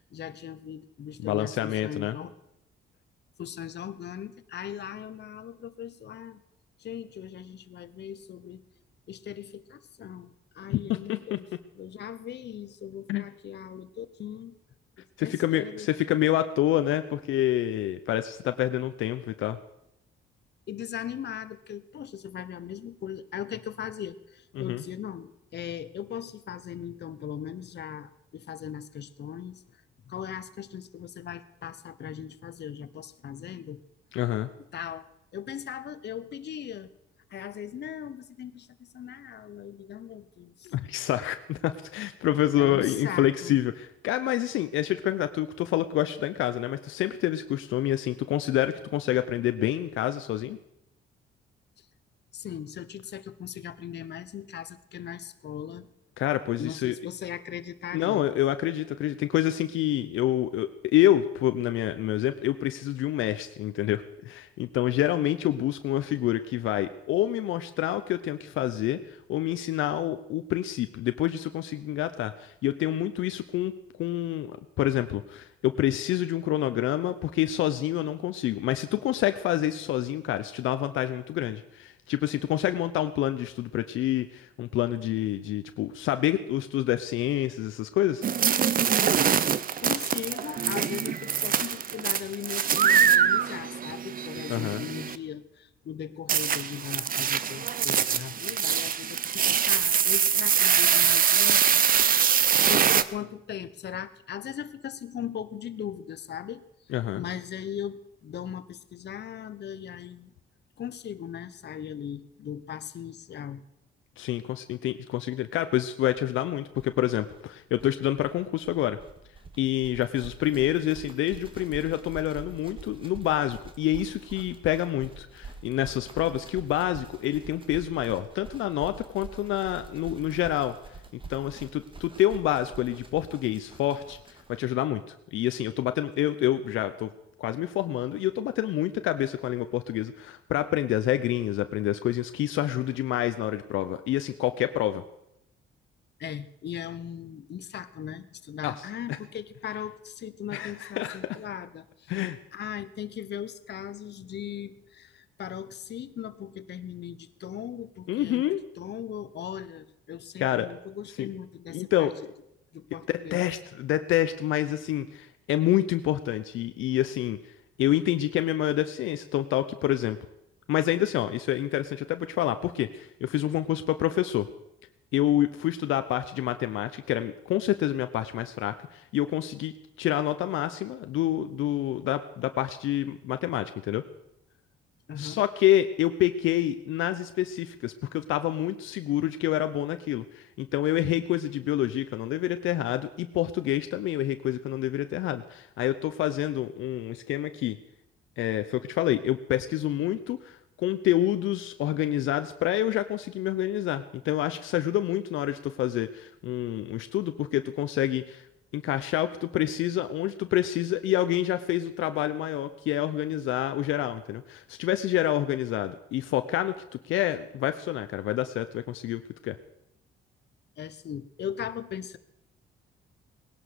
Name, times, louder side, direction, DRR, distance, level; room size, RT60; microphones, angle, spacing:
voice 1, 0.0-2.3 3.4-6.4 6.8-8.6 9.1-11.5 11.8-14.6 15.2-15.9 20.7-29.6 30.0-33.8 34.7-35.1 35.3-36.9 37.3-40.7 42.6-43.6 51.8-51.9 52.3-55.9 56.6-58.3 89.8-102.1 102.7-110.3 110.8-113.6 146.2-152.2 152.5-158.5 158.8-162.1 162.7-163.4 185.1-185.4 220.8-222.2, left 9 dB, 60° left, 13 dB, 1.2 m, -38 dB
voice 2, 1.2-2.1 10.7-11.4 13.1-13.2 15.2-19.6 24.6-24.8 34.1-34.5 40.6-50.6 56.2-56.9 57.9-73.7 74.0-74.5 74.8-88.2 94.5-94.8 106.9-107.2 114.2-119.0 119.6-130.7 131.3-134.2 134.5-137.1 137.4-145.0 148.6-148.7 149.1-149.2 150.5-151.2 152.1-152.4 158.1-158.6 160.4-160.7 161.2-161.3 161.7-162.3 163.3-167.4 167.8-170.2 170.7-174.5 175.1-184.0 185.2-197.8 198.4-208.5 208.7-216.7 217.0-219.6, left 13 dB, 85° left, 10 dB, 0.8 m, -27 dB
sound 1, 88.2-95.2 96.3-103.0, right 8 dB, 45° right, 0.8 m, -23 dB
sound 2, 116.2-116.3 116.5-116.6 116.7-134.6, right 4 dB, 25° right, 2.3 m, -46 dB
19.0 x 11.0 x 6.8 m, 0.82 s
cardioid pair, 90°, 20 cm